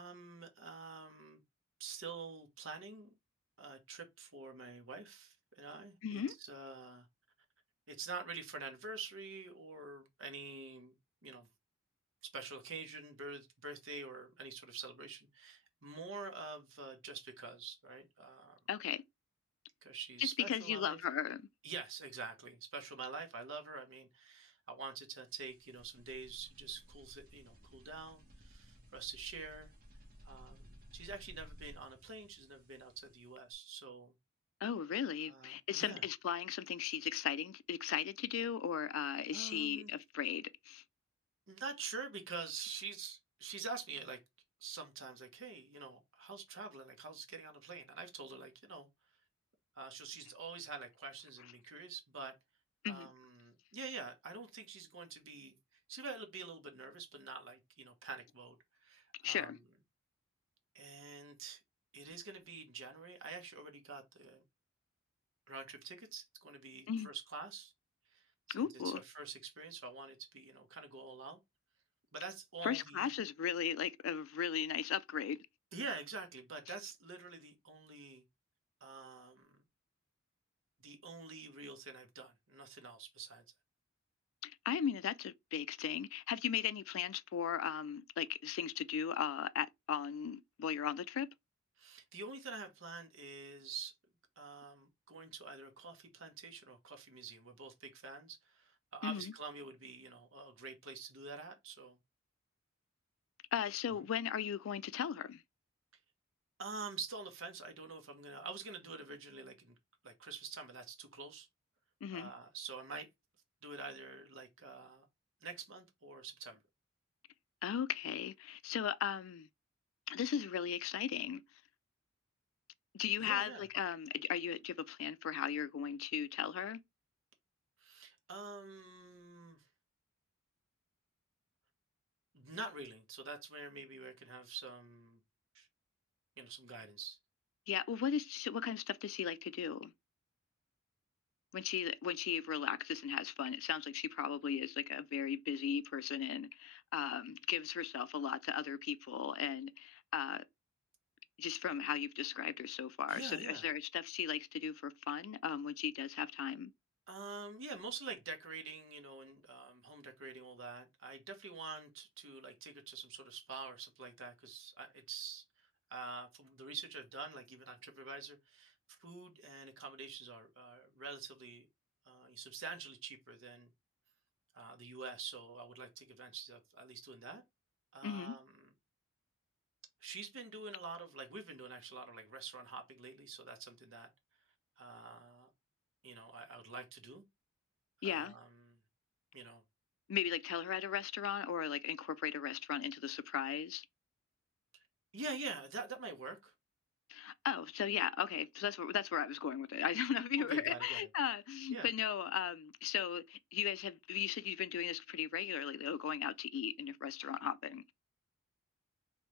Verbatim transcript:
I'm um, still planning a trip for my wife and I. Mhm. It's uh, it's not really for an anniversary or any you know special occasion, birth, birthday, or any sort of celebration. More of uh, just because, right? Um, Okay. because she's Just because special in you my love life. her. Yes, exactly. Special in my life. I love her. I mean, I wanted to take you know some days to just cool it, you know, cool down for us to share. Um, she's actually never been on a plane. She's never been outside the U S. So Oh, really? uh, Is some yeah. is flying something she's exciting excited to do, or, uh, is she Um, afraid? Not sure because she's she's asked me like sometimes like, hey, you know, how's traveling? Like, how's getting on a plane? And I've told her like, you know, uh, so she's always had like questions and been curious. But Mhm. um, yeah, yeah, I don't think she's going to be. She might be a little bit nervous, but not like you know panic mode. Sure. Um, and it is going to be in January. I actually already got the round trip tickets. It's going to be Mhm. first class since it's Ooh. her first experience. So I want it to be, you know, kind of go all out. But that's all First class the is really, like, a really nice upgrade. yeah, exactly. But that's literally the only um the only real thing I've done. Nothing else besides that. I mean, that's a big thing. Have you made any plans for, um, like, things to do, uh, at on while you're on the trip? The only thing I have planned is um going to either a coffee plantation or a coffee museum. We're both big fans. Uh, obviously, Mhm. Colombia would be, you know, a great place to do that at. So, Uh, so Mhm. when are you going to tell her? um, still on the fence. I don't know if I'm gonna. I was gonna do it originally, like in like Christmas time, but that's too close. Mhm. Uh, so I might do it either like uh, next month or September. Okay. So, um, this is really exciting. Do you Yeah, have, yeah. like, um, are you do you have a plan for how you're going to tell her? Um, Not really. So that's where maybe where I can have some, you know, some guidance. Yeah, well, what is sh what kind of stuff does she like to do when she when she relaxes and has fun? It sounds like she probably is, like, a very busy person and, um, gives herself a lot to other people and, uh, just from how you've described her so far. So Yeah, is yeah. there stuff she likes to do for fun, um, when she does have time? Um, yeah, mostly like decorating, you know, and um, home decorating, all that. I definitely want to like take her to some sort of spa or something like that because it's uh, from the research I've done, like even on TripAdvisor, food and accommodations are uh, relatively uh, substantially cheaper than uh, the U S. So I would like to take advantage of at least doing that. Mhm. Um, she's been doing a lot of like we've been doing actually a lot of like restaurant hopping lately, so that's something that uh, you know I, I would like to do. Yeah. Um, you know, Maybe, like, tell her at a restaurant or, like, incorporate a restaurant into the surprise? yeah, yeah, that that might work. Oh, so yeah, okay. So that's where that's where I was going with it. I don't know if you Okay, were, got it, got it. uh, Yeah, but no. Um, so you guys have you said you've been doing this pretty regularly, though, going out to eat and restaurant hopping.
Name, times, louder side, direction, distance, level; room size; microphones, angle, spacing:
voice 1, 0.0-1.4 1.8-3.1 3.6-7.1 7.9-10.9 11.2-11.5 12.3-18.6 19.8-21.0 21.6-29.7 30.2-30.7 30.9-34.1 35.3-36.0 39.3-39.9 41.5-44.2 44.6-48.9 49.7-52.3 52.8-55.6 55.9-58.5 58.8-59.6 60.7-61.6 61.9-64.4 65.5-67.7 68.1-71.4 72.1-73.1 75.7-78.2 78.8-79.6 80.8-83.4 91.8-93.9 94.4-102.0 106.6-109.8 110.0-111.5 112.1-113.1 113.6-115.1 115.4-116.6 123.2-123.6 127.8-129.6 132.3-135.2 135.5-135.7 136.4-137.2 153.1-153.6 157.1-165.4 165.9-171.7 172.0-173.7 174.5-177.4 177.9-178.7 180.0-184.1 184.8-185.5 186.0-187.2 188.0-188.8 189.3-189.6 195.1-196.5 200.4-201.1 201.7-201.9, right 4 dB, 70° right, 1.1 m, -47 dB
voice 2, 6.0-6.3 18.7-19.0 20.5-21.4 34.6-40.8 52.8-53.1 59.2-59.6 66.9-67.1 68.5-69.0 72.6-75.4 84.4-91.3 99.0-99.3 103.5-105.4 112.0-112.3 117.6-119.5 120.1-121.4 122.9-126.8 137.7-139.9 141.5-150.4 151.4-156.7 178.0-178.3 188.0-188.3 190.1-193.8 197.1-207.9, left 9 dB, 70° left, 0.3 m, -37 dB
sound 1, 25.3-33.5, equal, 45° right, 1.4 m, -58 dB
3.4 x 3.2 x 3.1 m
head